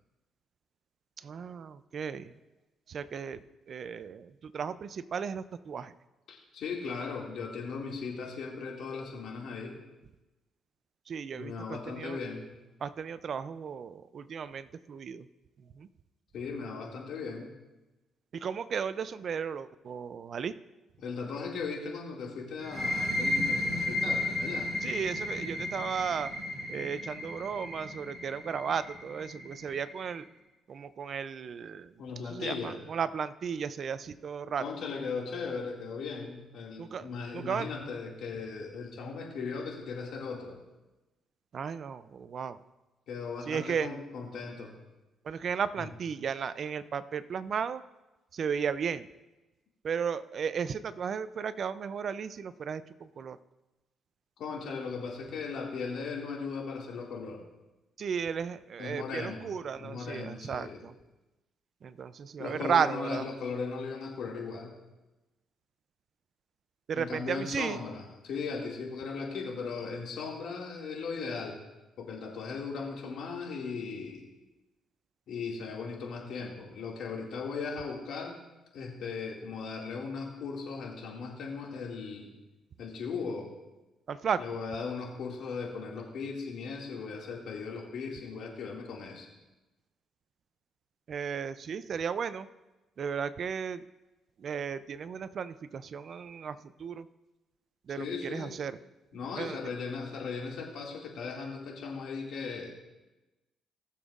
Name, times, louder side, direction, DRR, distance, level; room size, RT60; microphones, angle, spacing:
voice 1, 1.2-2.4 2.9-3.4 3.7-5.9 11.1-12.2 12.8-15.3 15.7-15.9 18.3-20.5 24.8-26.3 26.7-30.2 30.7-31.9 32.3-34.6 36.8-37.7 41.5-42.6 43.5-43.9 45.2-47.8 48.3-49.1 49.8-53.4 58.0-60.9 61.8-63.3 66.9-67.8 84.1-84.6 91.1-92.5 93.0-93.8 94.4-97.1 97.9-98.8 99.4-99.6, right 7 dB, 55° right, 15 dB, 0.4 m, -34 dB
voice 2, 6.3-9.8 11.3-12.5 16.3-17.5 21.0-24.7 32.0-32.8 34.6-40.6 43.1-44.7 45.8-45.9 54.4-57.4 58.8-59.5 59.8-60.8 62.4-64.7 67.0-71.6 72.0-74.2 75.3-78.4 78.7-82.3 82.8-83.5 84.4-89.3 98.0-98.6 99.1-102.7, left 5 dB, 75° left, -1 dB, 2.1 m, -37 dB
sound 1, 22.6-30.0, left 1 dB, 35° right, 2.3 m, -34 dB
18.5 x 7.0 x 2.5 m, 1.1 s
cardioid pair, 90°, 0 cm